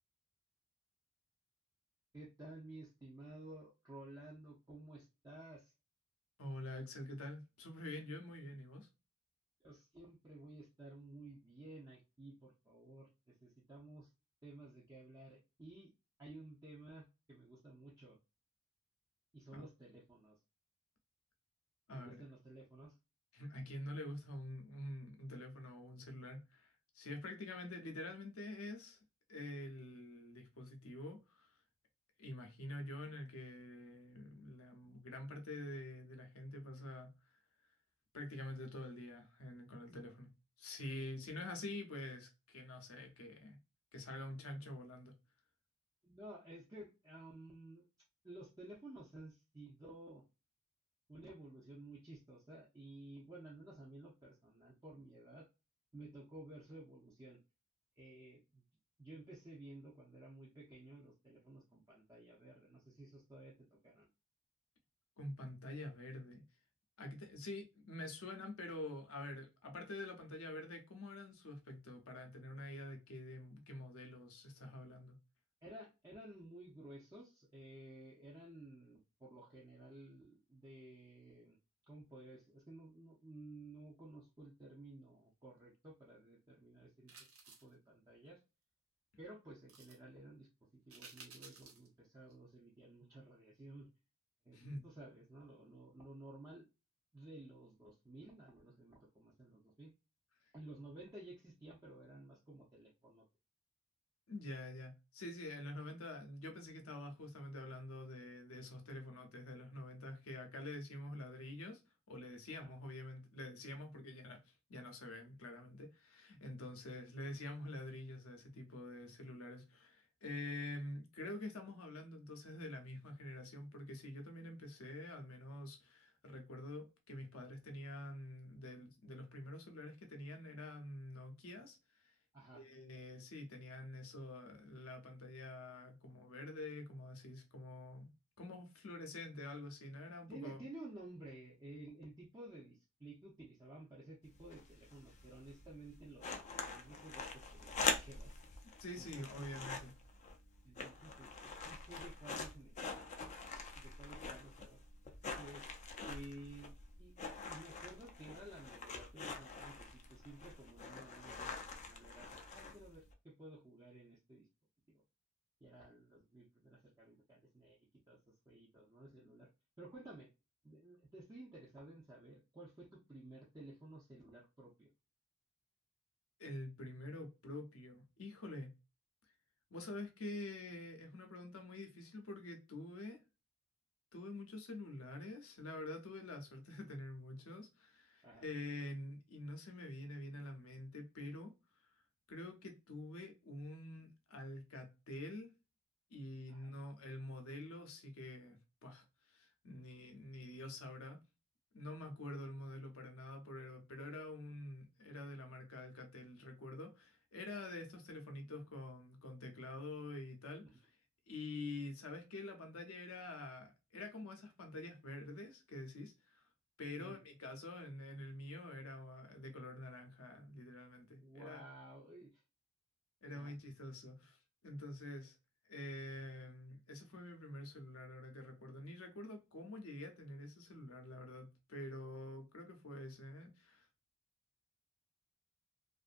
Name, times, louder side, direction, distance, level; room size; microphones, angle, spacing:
voice 1, 2.1-5.7 9.6-14.1 14.4-15.9 16.2-18.2 19.3-20.4 21.9-22.9 46.0-47.9 48.2-50.2 51.1-55.5 55.9-57.4 58.0-58.6 59.0-63.6 63.8-64.1 75.6-81.6 81.9-87.1 87.6-88.4 89.2-90.5 90.7-93.9 94.5-96.7 97.1-99.9 100.5-103.2 112.5-112.7 132.3-132.6 140.3-148.4 149.0-149.7 150.6-154.8 155.3-155.7 156.1-156.7 157.0-164.5 164.9-165.0 165.6-167.8 168.1-168.2 168.5-169.5 169.8-170.3 170.6-174.9 188.2-188.4 196.5-196.7 210.6-210.8 217.0-217.2 221.2-222.4 223.3-223.5, right 2 dB, 15° right, 0.5 m, -54 dB
voice 2, 6.4-8.9 19.5-19.6 21.9-22.2 23.3-29.0 29.3-31.5 32.2-37.1 38.1-40.3 40.6-43.6 43.9-45.1 65.2-66.5 67.0-75.2 94.5-94.8 104.3-111.8 112.1-114.4 114.7-131.8 132.0-132.1 132.5-138.1 138.4-140.6 148.8-149.9 169.2-169.3 176.4-178.7 179.7-183.2 184.1-191.5 192.3-195.5 196.1-201.2 201.7-210.6 211.3-216.4 216.8-221.6 223.2-225.3 225.6-233.9, left 1 dB, 75° left, 0.7 m, -47 dB
sound 1, 87.1-87.7 89.7-90.0 90.9-91.9 92.3-92.4, right 4 dB, 75° right, 0.9 m, -56 dB
sound 2, 144.2-163.1, left 4 dB, 35° left, 0.4 m, -45 dB
2.6 x 2.5 x 2.4 m
head